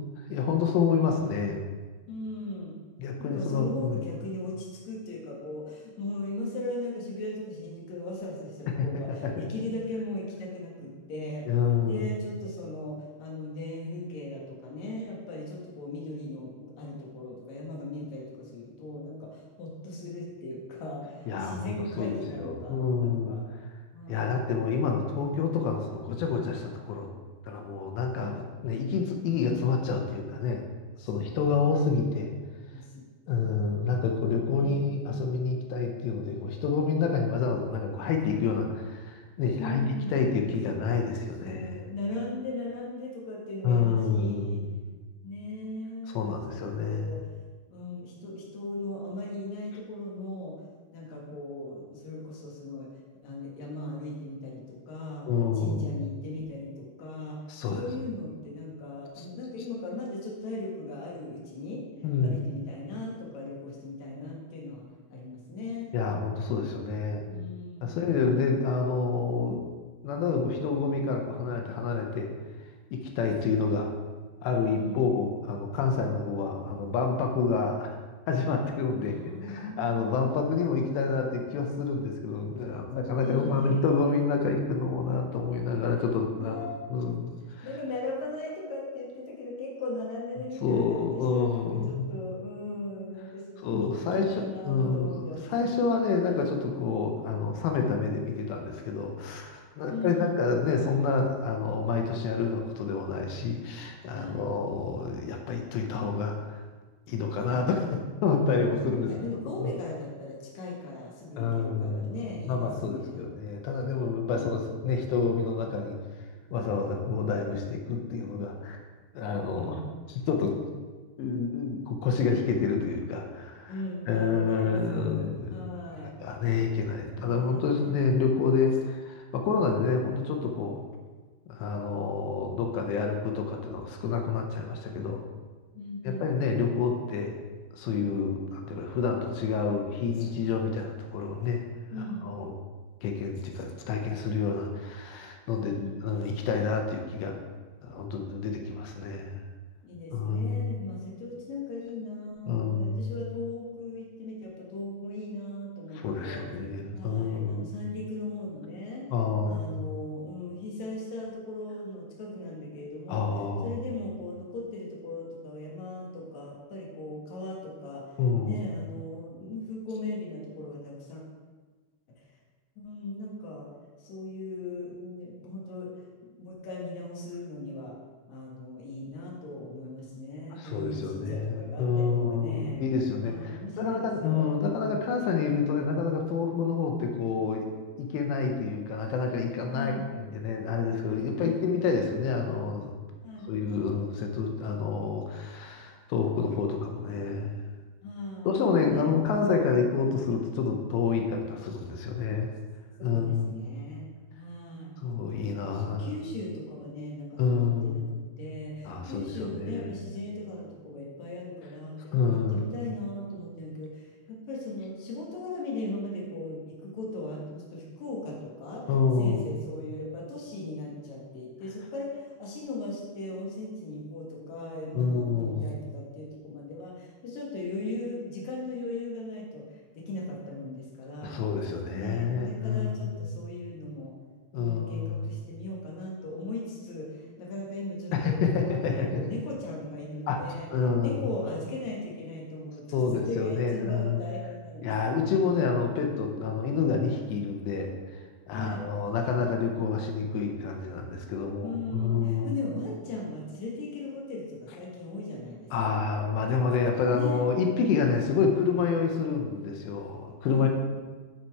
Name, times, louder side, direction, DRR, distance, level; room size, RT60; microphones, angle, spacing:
voice 1, 0.3-1.6 3.0-4.0 8.7-8.9 9.2-9.5 11.5-12.0 21.3-23.4 24.1-27.1 27.4-30.6 31.0-32.3 33.3-39.9 40.1-41.7 43.6-44.7 46.1-47.1 55.3-55.9 57.5-57.9 59.2-59.3 62.0-62.4 65.9-67.3 67.8-69.6 70.0-72.3 72.9-73.9 74.4-78.0 78.3-86.6 86.9-87.7 90.6-92.1 93.6-95.2 95.5-106.6 107.1-109.1 109.6-109.7 111.4-115.9 116.5-118.8 119.1-119.7 120.3-120.6 121.2-123.7 124.1-125.4 126.2-130.8 131.5-135.2 136.0-137.4 137.7-141.6 142.2-142.5 143.0-145.8 146.0-147.4 147.8-149.4 150.1-150.7 152.5-153.1 155.9-157.7 159.1-159.8 163.1-163.7 168.2-168.6 180.5-187.6 188.0-189.9 190.3-192.9 193.5-197.6 198.4-202.5 203.0-203.6 205.0-206.1 207.4-208.1 208.9-209.9 212.1-212.7 218.9-219.4 224.9-225.7 231.2-233.2 234.5-235.3 238.1-239.2 240.3-240.4 240.7-241.2 242.9-244.2 244.8-248.2 248.5-252.5 255.7-260.7, left 5 dB, 90° left, 3 dB, 3.1 m, -28 dB
voice 2, 1.0-1.3 2.1-2.8 3.2-11.5 11.9-22.8 23.0-23.4 23.9-24.4 31.0-31.6 32.7-33.1 34.5-35.0 39.6-41.1 41.4-44.6 45.2-47.3 47.7-50.6 50.9-52.9 53.2-57.4 57.7-61.8 62.2-64.8 65.1-65.9 67.3-68.2 74.7-75.1 79.0-80.3 83.2-83.8 86.4-86.8 87.6-95.6 99.9-100.4 104.1-104.5 107.5-107.8 109.0-113.3 114.3-114.6 119.6-119.9 123.7-126.2 127.1-128.0 135.7-136.4 141.9-142.3 145.7-146.0 149.8-156.4 156.9-159.1 159.4-163.3 163.6-168.0 168.4-171.2 172.8-173.7 174.0-175.9 176.2-178.0 178.3-182.8 183.3-184.9 189.7-190.0 191.4-191.5 193.2-193.5 198.0-198.6 198.9-199.2 203.1-204.1 204.3-204.9 205.7-212.0 212.3-218.8 219.2-231.4 231.9-234.1 234.5-240.7 241.0-242.9 243.1-245.1 248.5-248.9 251.6-256.0 257.1-257.4 260.4-260.7, left 2 dB, 55° left, -3 dB, 2.4 m, -38 dB
11.0 x 4.4 x 4.7 m, 1.4 s
omnidirectional pair, 4.8 m